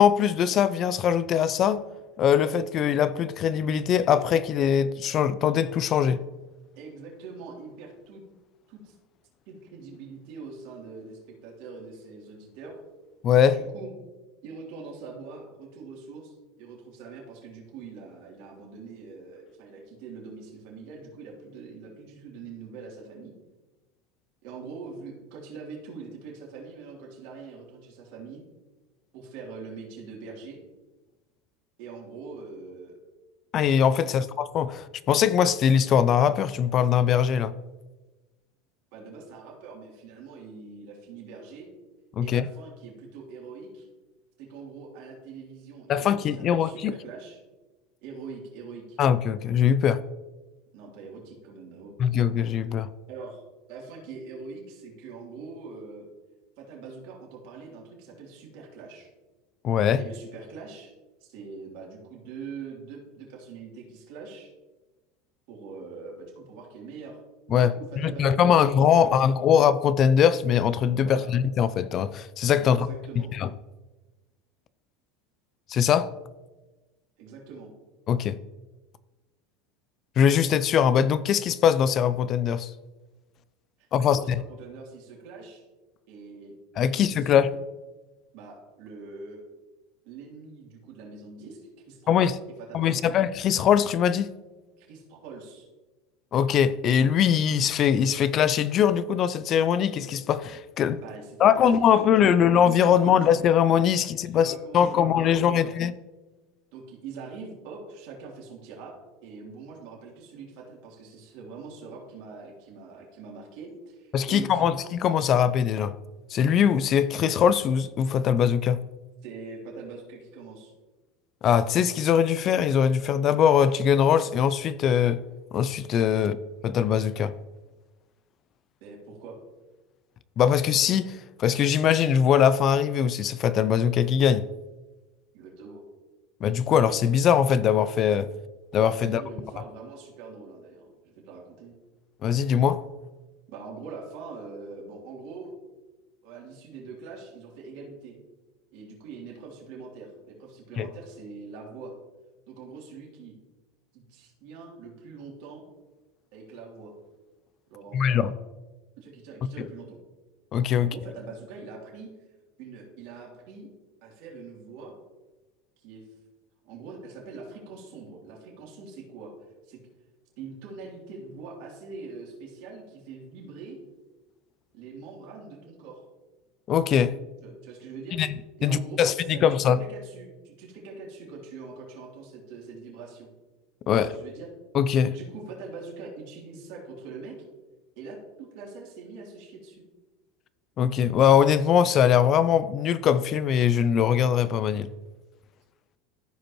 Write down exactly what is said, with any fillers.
En plus de ça, vient se rajouter à ça euh, le fait qu'il a plus de crédibilité après qu'il ait chan- tenté de tout changer. Exactement, il perd tout- toute cette crédibilité au sein de- des spectateurs et de ses auditeurs. Du Ouais. coup, il retourne dans sa boîte, retour aux sources, il retrouve sa mère parce que du coup, il a, il a abandonné, euh, enfin, il a quitté le domicile familial. Du coup, il a plus de- il a plus du tout donné de nouvelles à sa famille. Et en gros, vu- quand il avait tout, il était plus avec sa famille. Maintenant, quand il a rien, il retourne chez sa famille pour faire euh, le métier de berger. Et en gros, euh, Ah, et en fait, ça se transforme. Je pensais que moi, c'était l'histoire d'un rappeur. Tu me parles d'un berger, là. bah, de base, c'est un rappeur, mais finalement, il, il a fini berger. Et Ok. la fin qui est plutôt héroïque, c'est qu'en gros, à la télévision, La il fin qui lance est un érotique. super clash. Héroïque, héroïque. Ah, ok, ok. J'ai eu peur. Non, pas érotique quand même, Dao. Ok, ok, j'ai eu peur. Alors, la fin qui est héroïque, c'est que en gros, euh, Fatal Bazooka entend parler d'un truc qui s'appelle Super Clash. Et le Ouais. Super Clash, c'est bah, du coup deux, deux, deux personnalités qui se clashent pour, euh, bah, du coup, pour voir qui est le meilleur. Et Ouais. du coup, Fatal Juste euh, comme Bazooka, un il grand, un choisit. gros rap contenders, mais entre deux Voilà, personnalités, en fait, hein. C'est ça que tu es en train d'expliquer, exactement. là. C'est ça? Exactement. Ok. Je voulais juste être sûr, hein. Bah, donc, qu'est-ce qui se passe dans ces rap contenders? Bah, du Enfin, coup, ces rap c'est. contenders, ils se clashent. Et À qui ce clash? c'est bah, le, l'ennemi du coup de la maison de disques, Chris Comment il, Prolls s- et Fatal comment il Bazooka. s'appelle? Chris Rolls, tu m'as dit? Chris Prolls. Ok. Et lui, il se fait, il se fait clasher dur, du coup, dans cette cérémonie. Qu'est-ce qui se passe? Que- Bah, il s'est fait clasher Raconte-moi un peu le- le- dur. l'environnement de la cérémonie, ce qui s'est Je passé, vois comment, je vois comment les comment gens raconter. étaient. Donc, ils arrivent, hop, chacun fait son petit rap. Et bon, moi, je me rappelle que celui de Fatal parce que c'est ce- vraiment ce rap qui m'a qui m'a qui m'a marqué. Parce Et qu'il il commence, dit, qui commence à rapper déjà? C'est lui ou c'est Chris Rolls ou, ou Fatal Bazooka? c'est Fatal Bazooka qui commence. Ah, tu sais ce qu'ils auraient dû faire? Ils auraient dû faire d'abord euh, Chicken Rolls et ensuite, euh, ensuite euh, Fatal Bazooka. Et pourquoi? Bah parce que si, parce que j'imagine, je vois la fin arriver où c'est ce Fatal Bazooka qui gagne. Exactement. Bah du coup, alors c'est bizarre en fait d'avoir fait, euh, d'avoir fait Bah, moi, d'abord. j'ai une histoire vraiment super drôle, hein, d'ailleurs. Je vais te la raconter. Vas-y, dis-moi. Bah, en gros, la fin, euh, bon, en gros, à l'issue des deux clashs, ils ont fait égalité. Et du coup, il y a une épreuve supplémentaire. L'épreuve Ok. supplémentaire, c'est la voix. Donc, en gros, celui qui, qui tient le plus longtemps avec la voix. Genre, en Ouais, genre. mode, celui qui tient, qui Ok, tient le plus longtemps. ok, Et en ok. gros, Fatal Bazooka, il a appris, une, il a appris à faire une voix qui est. En gros, elle s'appelle la fréquence sombre. La fréquence sombre, c'est quoi? C'est que- c'est une tonalité de voix assez euh, spéciale qui fait vibrer les membranes de ton corps. Ok. Tu vois, tu vois ce que je veux dire? Et, Et et du en coup, ça se gros, finit ça, comme tu te fais ça. caca dessus. Tu, tu te fais caca dessus quand tu, quand tu entends cette, cette vibration. Tu vois ce Ouais. que je veux dire? Ok. Et du coup, Fatal Bazooka utilise ça contre le mec. Et là, toute la salle s'est mise à se chier dessus. Ok. Ouais, honnêtement, ça a l'air vraiment nul comme film et je ne le regarderai pas, Manil.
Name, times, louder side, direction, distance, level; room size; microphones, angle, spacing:
voice 1, 0.0-1.8 2.2-6.2 13.2-13.6 33.5-37.6 42.2-42.5 45.9-46.9 49.0-50.0 52.0-52.9 59.6-60.0 67.5-72.9 73.2-73.5 75.7-76.1 78.1-78.4 80.2-82.7 83.9-84.4 86.8-87.5 92.1-92.3 92.7-94.3 96.3-101.0 101.4-105.9 114.1-115.9 116.3-118.8 121.4-125.2 125.5-126.4 126.6-127.3 130.4-134.5 136.4-138.3 138.7-139.2 142.2-142.8 150.8-150.9 157.9-158.3 159.6-159.7 160.5-160.9 176.7-177.1 178.2-178.3 178.6-179.8 183.9-184.1 184.7-185.1 190.8-194.9, left 8 dB, 40° left, 0.4 m, -22 dB
voice 2, 6.7-8.2 8.7-8.9 9.5-12.8 13.5-13.9 14.4-23.3 24.4-28.4 29.1-30.6 31.8-33.0 34.0-34.3 38.9-41.7 42.2-43.9 44.4-47.4 48.0-49.0 50.7-51.9 53.1-56.1 56.6-59.1 59.9-60.9 61.2-64.5 65.5-67.2 67.5-69.5 71.0-71.3 72.6-73.3 77.2-77.7 83.8-85.6 86.1-86.5 86.9-87.5 88.3-89.4 90.0-93.2 94.8-95.7 101.0-102.5 102.9-103.2 104.3-105.8 106.7-108.9 109.2-114.7 119.2-120.7 128.8-129.4 135.3-135.8 139.0-141.8 143.5-145.5 146.2-148.2 148.7-151.9 152.5-153.3 153.9-155.6 156.3-156.9 157.7-158.3 159.0-160.0 160.8-162.1 162.6-163.7 164.0-164.9 165.8-166.1 166.6-169.3 169.7-169.8 170.4-173.8 174.7-176.0 177.4-178.2 178.6-183.3 184.0-184.5 185.0-187.4 188.0-189.8, right 4 dB, 65° right, 3.1 m, -43 dB
15.0 x 5.0 x 3.1 m
supercardioid pair, 130°, 0 cm